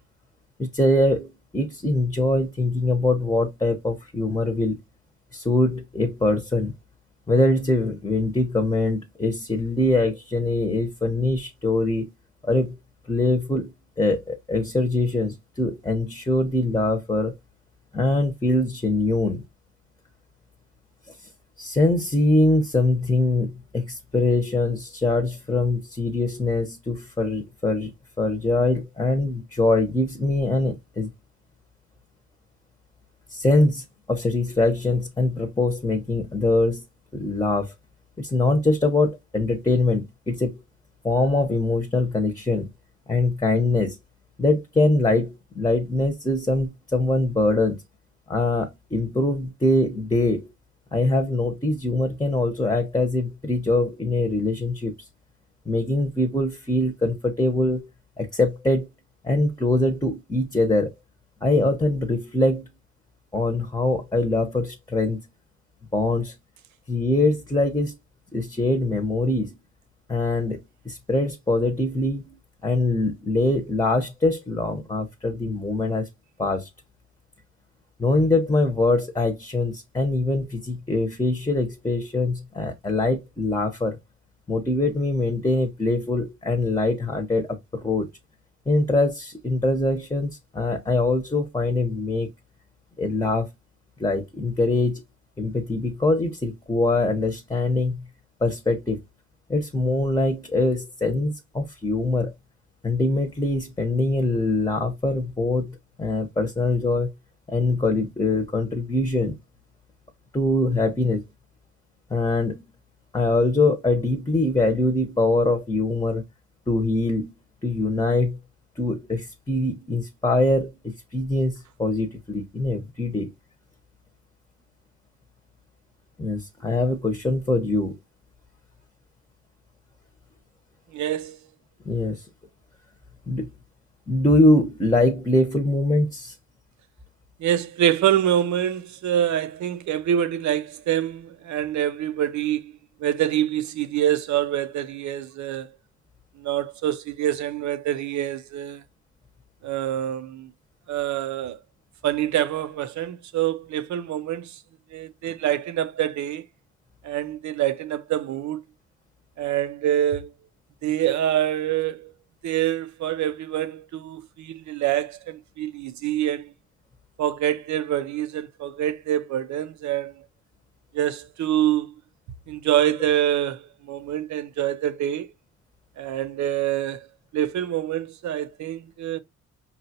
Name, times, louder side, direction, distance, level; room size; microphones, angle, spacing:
voice 1, 0.6-4.8 5.3-6.7 7.3-12.1 12.4-12.8 13.1-13.7 14.0-17.3 17.9-19.4 21.1-21.2 21.6-27.9 28.2-31.1 33.3-36.8 37.1-37.7 38.2-40.6 41.0-42.7 43.1-44.0 44.4-47.8 48.3-50.5 50.9-54.9 55.7-57.9 58.2-58.9 59.2-60.9 61.4-62.7 63.3-65.2 65.9-66.3 66.9-67.9 68.3-69.6 70.1-72.4 72.6-76.1 76.4-76.7 78.0-84.0 84.5-88.1 88.7-92.3 93.0-93.5 94.0-95.0 95.4-98.0 98.4-99.0 99.5-102.3 102.8-107.1 107.5-109.4 110.3-111.2 112.1-112.6 113.1-116.3 116.7-117.3 117.6-118.4 118.8-123.3 126.2-128.0 131.8-132.2 133.3-133.5 134.1-136.3, left 2 dB, 15° left, 0.9 m, -23 dB
voice 2, 130.9-131.4 137.4-142.7 143.0-145.7 146.4-148.8 149.6-150.5 150.9-151.6 152.0-154.6 154.9-156.4 157.0-158.6 159.4-160.3 160.8-162.1 162.4-166.5 167.2-170.1 170.9-171.9 172.5-175.3 176.0-177.1 177.3-179.2, right 11 dB, 70° right, 0.7 m, -25 dB
5.5 x 2.4 x 2.7 m
cardioid pair, 90°, 30 cm